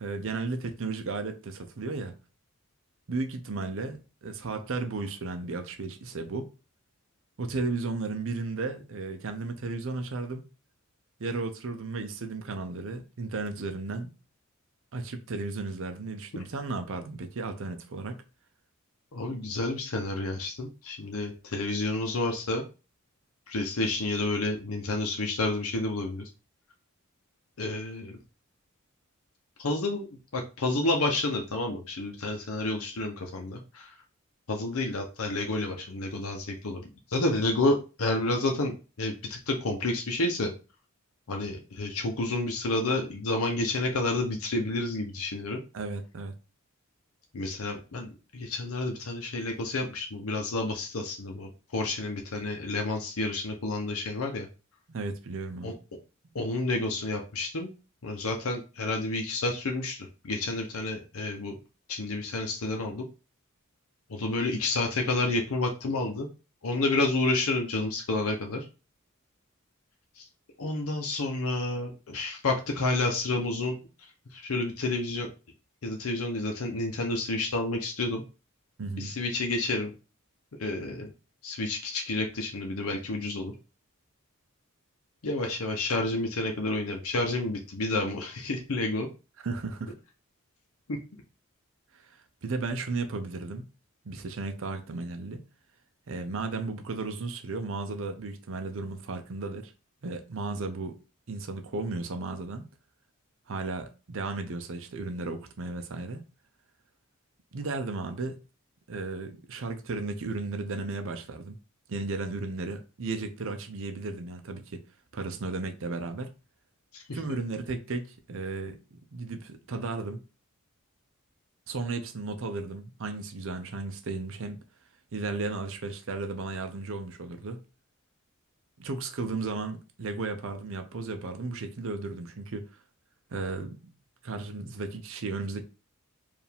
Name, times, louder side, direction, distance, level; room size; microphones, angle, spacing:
voice 1, 0.0-2.1 3.1-6.5 7.4-10.5 11.2-14.1 14.9-18.2 45.7-46.3 54.9-55.8 78.8-79.1 89.4-89.9 91.9-92.1 92.4-93.6 94.0-95.4 96.1-99.7 100.0-101.0 101.3-102.7 103.5-106.2 107.5-108.4 108.9-111.6 111.9-114.8 115.1-116.3 117.1-120.2 121.7-124.6 125.1-127.6 128.8-132.7 133.3-133.9 134.2-135.6, right 3 dB, 65° right, 0.6 m, -34 dB
voice 2, 19.1-22.6 23.5-26.3 27.6-28.2 29.6-33.9 34.5-40.5 41.3-45.6 47.3-54.5 55.6-55.7 56.3-57.7 58.0-61.6 61.9-63.0 64.1-66.3 66.6-68.7 70.2-70.3 70.6-73.9 74.3-75.3 75.8-78.2 79.0-79.9 80.6-81.1 81.4-83.5 85.2-89.1 90.9-91.0 116.9-117.2, left 2 dB, 80° left, 0.8 m, -30 dB
4.7 x 2.6 x 3.5 m
head